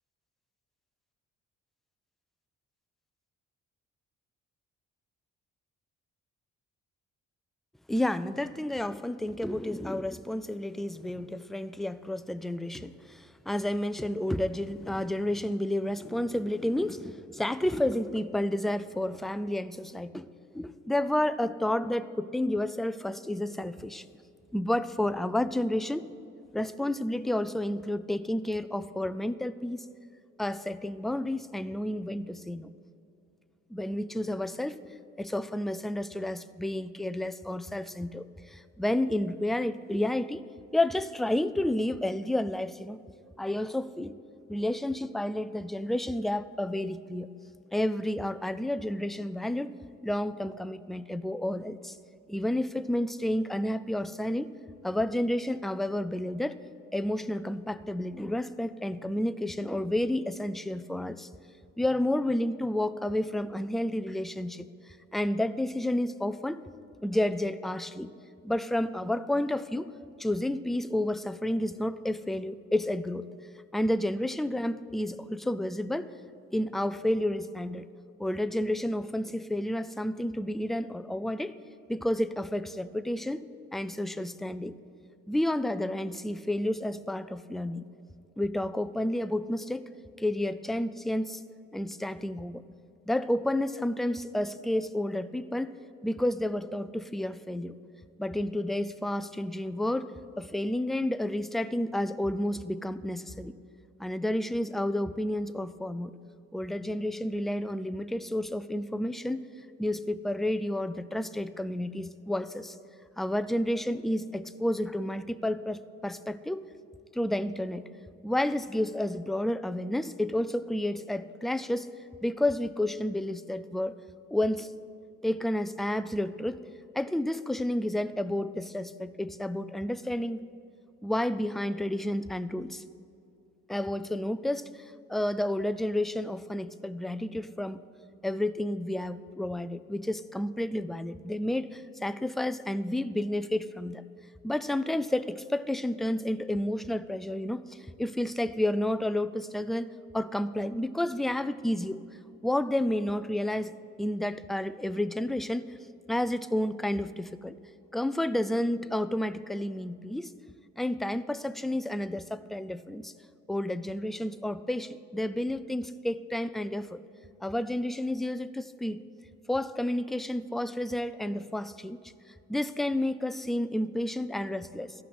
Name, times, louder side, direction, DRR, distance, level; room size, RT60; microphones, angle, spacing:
voice 1, 7.9-20.3 20.5-24.0 24.5-26.1 26.5-29.9 30.4-32.7 33.7-34.8 35.2-40.4 40.7-43.0 43.4-44.2 44.5-47.3 47.7-49.8 50.0-52.0 52.3-54.5 54.8-56.6 56.9-61.3 61.8-64.7 65.1-66.6 67.0-68.1 68.4-69.9 70.2-73.3 73.7-76.1 76.5-77.9 78.2-81.5 81.9-83.5 83.7-84.8 85.3-87.8 88.4-89.9 90.2-91.4 91.7-92.6 93.1-95.8 96.0-97.7 98.2-103.5 104.0-106.1 106.5-109.4 109.8-112.8 113.2-116.6 117.1-117.9 118.2-121.9 122.2-123.9 124.3-124.7 125.2-126.6 126.9-130.4 131.0-132.8 133.7-137.8 138.2-144.0 144.4-152.0 152.4-153.7 154.0-155.7 156.1-157.5 157.9-160.3 160.8-163.1 163.5-167.0 167.4-169.0 169.5-172.0 172.5-174.9, left 1 dB, ahead, 12 dB, 0.3 m, -30 dB
13.0 x 5.9 x 8.5 m, 2.6 s
cardioid pair, 90°, 30 cm